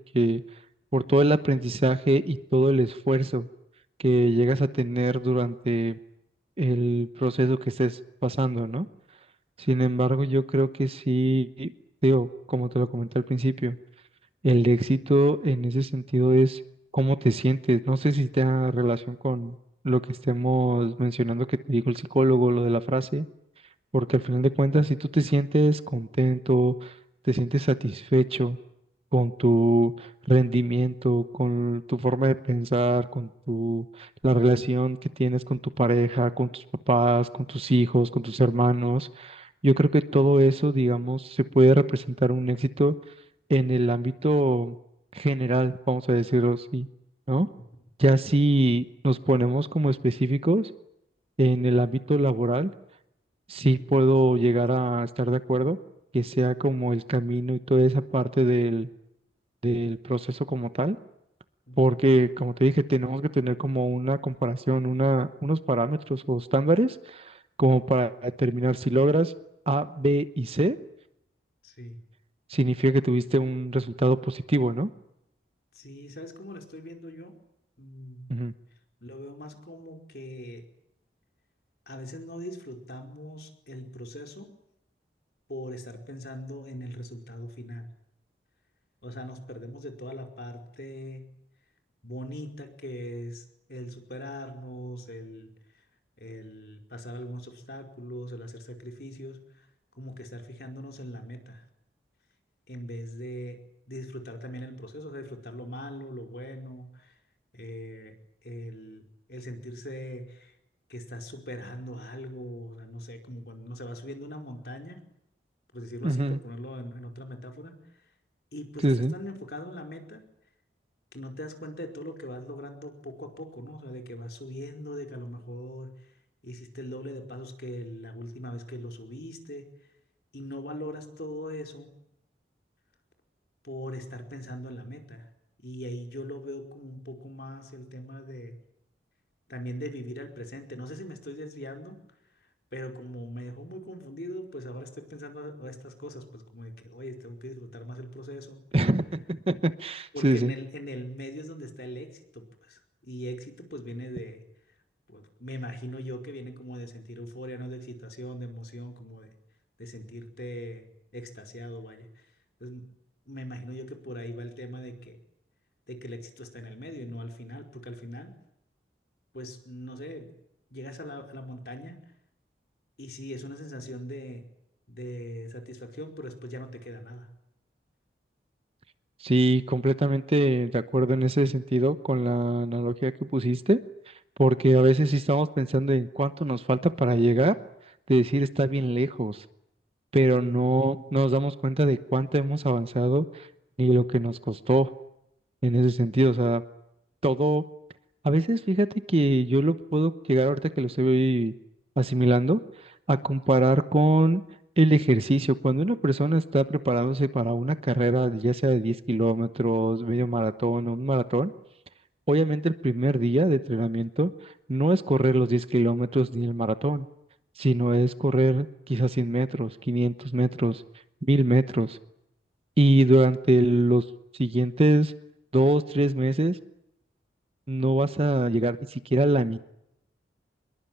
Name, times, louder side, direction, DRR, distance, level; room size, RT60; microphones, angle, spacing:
voice 1, 0.9-3.5 4.0-6.0 6.6-8.9 9.6-11.7 12.0-13.8 14.4-16.6 16.9-19.6 19.8-23.2 23.9-26.9 27.3-28.6 29.1-42.9 43.5-44.8 45.1-46.9 47.3-47.5 48.0-50.7 51.4-52.7 53.5-55.8 56.1-58.9 59.6-61.0 61.8-69.3 69.7-70.8 72.5-74.9 78.3-78.5 116.0-116.4 118.8-119.1 148.7-150.5 179.2-183.8 184.4-187.6 188.1-189.4 190.1-193.5 193.8-194.9 195.6-196.6 197.2-197.6 198.2-201.5 202.0-202.6 203.1-204.4 204.8-211.5 212.3-214.3 214.7-217.1 217.6-220.8 221.3-222.0 222.8-224.0 224.4-225.1 225.5-226.6 227.7-229.6, right 1 dB, 35° right, 13 dB, 1.0 m, -23 dB
voice 2, 24.2-24.5 47.5-47.6 53.6-53.9 61.7-62.0 71.6-72.0 75.7-77.3 77.8-78.3 79.0-80.6 81.9-84.5 85.5-87.9 89.0-91.3 92.0-95.5 96.2-99.7 99.9-101.6 102.7-103.6 103.9-107.1 107.5-108.1 108.4-110.5 110.9-115.0 115.7-117.7 118.5-120.2 121.1-125.9 126.4-129.7 130.3-131.9 133.6-135.3 135.6-138.5 139.5-142.0 142.7-148.6 150.1-154.4 155.1-159.3 159.8-162.2 162.6-162.9 163.3-165.2 165.9-168.3 169.3-170.3 170.7-172.0 173.0-174.4 174.9-177.3 190.3-190.7, equal, 60° left, 4 dB, 5.0 m, -40 dB
26.0 x 22.0 x 9.3 m, 0.78 s
head